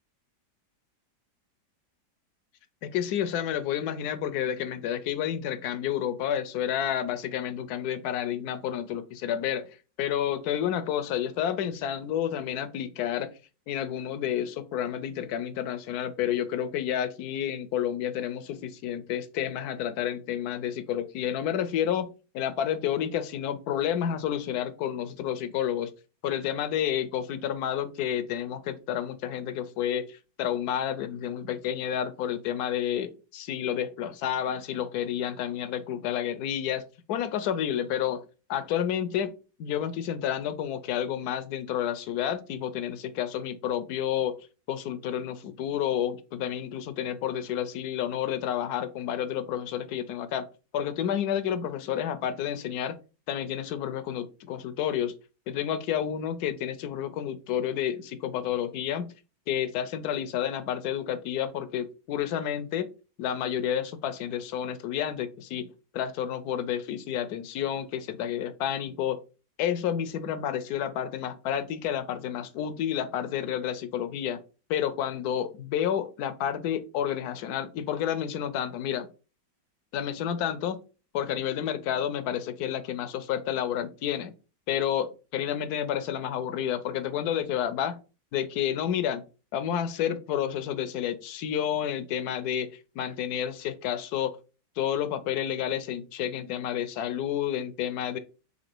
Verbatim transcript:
Es que sí, o sea, me lo puedo imaginar porque desde que me enteré que iba de intercambio a Europa, eso era básicamente un cambio de paradigma por donde tú lo quisieras ver. Pero te digo una cosa, yo estaba pensando también aplicar en alguno de esos programas de intercambio internacional, pero yo creo que ya aquí en Colombia tenemos suficientes temas a tratar en temas de psicología. Y no me refiero en la parte teórica, sino problemas a solucionar con nosotros los psicólogos. Por el tema de conflicto armado que tenemos que tratar a mucha gente que fue traumada desde muy pequeña edad por el tema de si lo desplazaban, si lo querían también reclutar a las guerrillas. Una cosa horrible, pero actualmente yo me estoy centrando como que algo más dentro de la ciudad, tipo tener en ese caso mi propio consultorio en un futuro o también incluso tener, por decirlo así, el honor de trabajar con varios de los profesores que yo tengo acá. Porque tú imaginas que los profesores, aparte de enseñar, también tienen sus propios condu- consultorios. Yo tengo aquí a uno que tiene su propio consultorio de psicopatología que está centralizada en la parte educativa porque curiosamente la mayoría de sus pacientes son estudiantes, que sí, trastornos por déficit de atención, que se ataque de pánico. Eso a mí siempre me pareció la parte más práctica, la parte más útil y la parte real de la psicología. Pero cuando veo la parte organizacional, ¿y por qué la menciono tanto? Mira, la menciono tanto porque a nivel de mercado me parece que es la que más oferta laboral tiene, pero genuinamente me parece la más aburrida, porque te cuento de que va, va de que no, mira, vamos a hacer procesos de selección, el tema de mantener, si es caso, todos los papeles legales en cheque en tema de salud, en tema de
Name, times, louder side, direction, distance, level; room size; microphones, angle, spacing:
voice 1, 2.8-9.7 10.0-13.3 13.7-22.1 22.3-25.9 26.2-36.8 37.1-38.2 38.5-39.3 39.6-44.3 44.7-50.5 50.7-53.0 53.3-55.1 55.5-59.1 59.5-62.9 63.2-69.2 69.6-74.4 74.7-79.1 79.9-80.8 81.1-84.3 84.7-88.0 88.3-89.2 89.5-94.3 94.8-98.2, left 10 dB, 70° left, 1.0 m, -30 dB
4.0 x 2.8 x 4.4 m
omnidirectional pair, 1.8 m